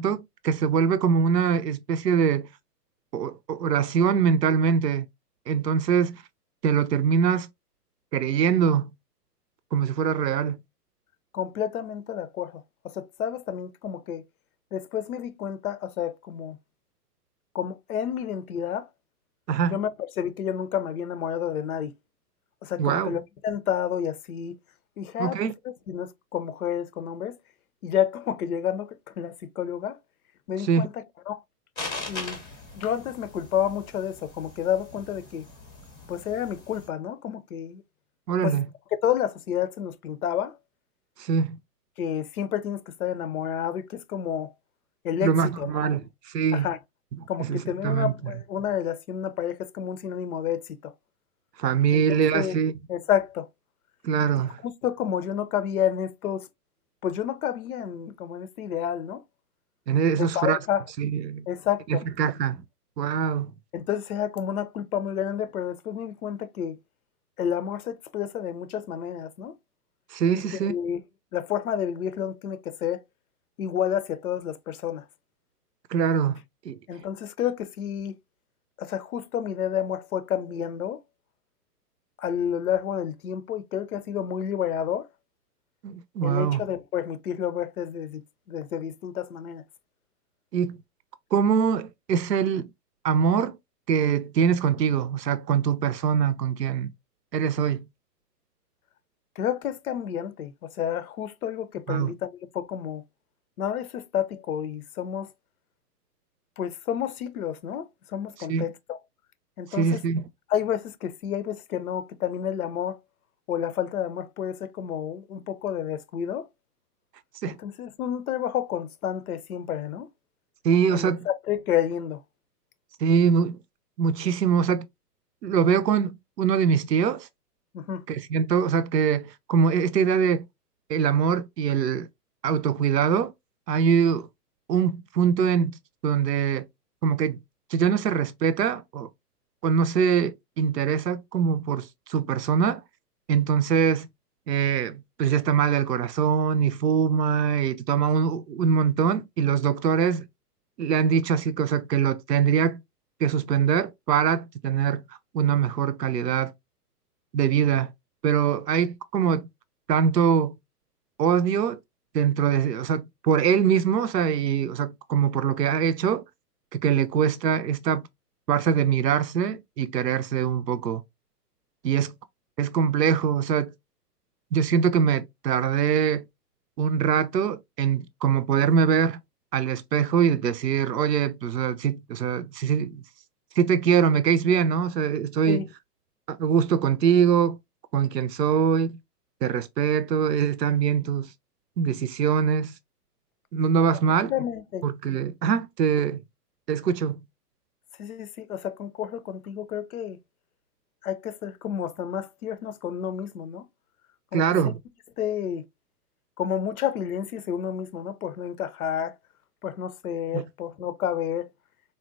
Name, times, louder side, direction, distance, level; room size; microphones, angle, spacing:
voice 1, 0.0-2.5 3.1-5.1 5.5-6.2 6.6-7.5 8.1-8.9 9.7-10.6 19.5-19.8 22.8-23.2 25.2-25.5 30.7-30.9 38.3-38.7 41.2-41.6 45.2-46.0 46.3-46.7 47.4-48.1 51.6-52.7 54.0-54.6 59.9-60.6 61.0-61.5 61.9-62.6 63.0-63.5 70.1-70.7 75.9-76.8 85.8-86.6 90.5-90.8 91.3-92.7 93.0-93.6 93.9-96.9 97.3-97.9 101.9-102.1 108.5-108.6 109.8-110.2 117.4-117.6 120.6-121.2 123.0-123.6 124.0-124.9 125.4-127.3 128.1-130.5 130.9-132.1 132.4-133.3 133.7-134.3 134.7-135.8 136.0-136.7 137.0-137.4 137.7-139.1 139.6-142.8 143.3-144.1 144.5-150.3 150.8-152.8 153.2-155.0 155.3-156.5 157.3-157.9 158.2-159.5 159.9-160.5 161.2-161.8 162.1-166.2 166.7-168.0 168.5-171.0 171.8-172.1 172.6-173.7 174.5-176.2 176.8-179.2 179.5-183.0 183.6-185.6 186.3-187.6 187.9-189.0 189.4-191.3 191.8-192.7 193.5-194.3 194.8-196.2 196.7-197.2 204.3-204.8 210.3-210.4, right 7 dB, 90° right, 0.6 m, -23 dB
voice 2, 11.3-14.2 14.7-16.6 17.5-18.9 19.7-21.9 22.6-24.6 25.0-25.4 25.6-27.4 27.8-30.0 30.5-31.4 32.1-32.4 32.7-35.5 36.1-37.8 38.4-38.6 39.0-40.6 42.0-44.5 45.0-45.9 46.5-46.8 47.3-50.9 51.9-53.5 54.6-56.5 57.0-59.2 60.2-60.9 61.5-62.0 63.7-66.8 67.4-69.6 70.6-71.0 71.3-73.0 73.6-75.0 76.9-78.2 78.8-81.0 82.2-85.1 86.2-88.2 88.5-89.6 99.4-103.0 103.6-105.3 106.6-109.0 109.6-110.0 110.5-113.0 113.5-116.5 117.5-120.1 120.9-122.2 127.7-128.0 185.5-185.7 194.2-194.9 198.0-200.2 201.0-203.7 204.3-204.4 205.2-205.6 206.4-209.2 209.6-211.5, left 9 dB, 65° left, 0.7 m, -30 dB
sound 1, 31.8-36.9, left 3 dB, 10° left, 0.5 m, -40 dB
3.8 x 2.1 x 2.5 m
hypercardioid pair, 130°, 47 cm